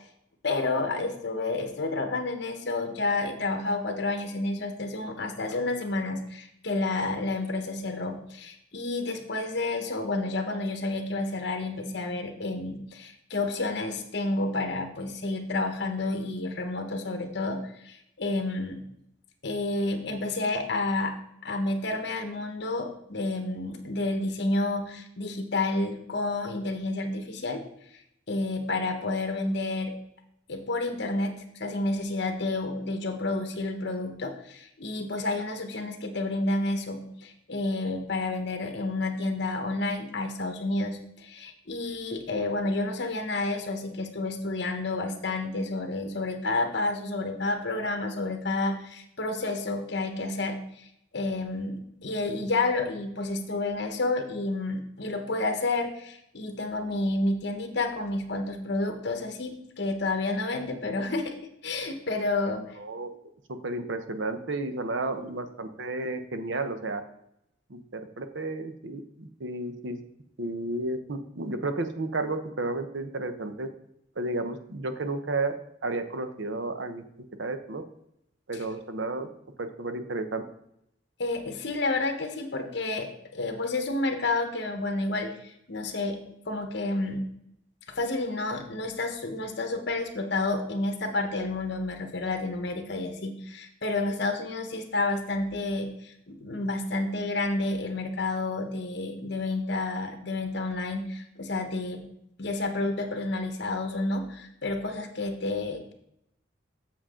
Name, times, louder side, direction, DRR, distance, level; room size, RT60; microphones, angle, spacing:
voice 1, 0.4-17.6 17.8-18.8 19.4-21.1 21.4-27.6 28.3-29.9 30.5-50.9 51.1-61.4 61.6-62.6 65.2-65.3 78.5-78.6 81.2-86.2 86.5-87.2 87.9-102.1 102.4-105.9, left 2 dB, 60° left, 5 dB, 1.1 m, -30 dB
voice 2, 62.8-63.1 63.5-67.0 67.7-70.0 70.4-73.7 74.2-75.5 75.8-77.0 77.4-77.8 78.5-79.3 79.6-80.4, right 2 dB, 75° right, 9 dB, 0.8 m, -32 dB
7.4 x 7.1 x 3.7 m, 0.75 s
head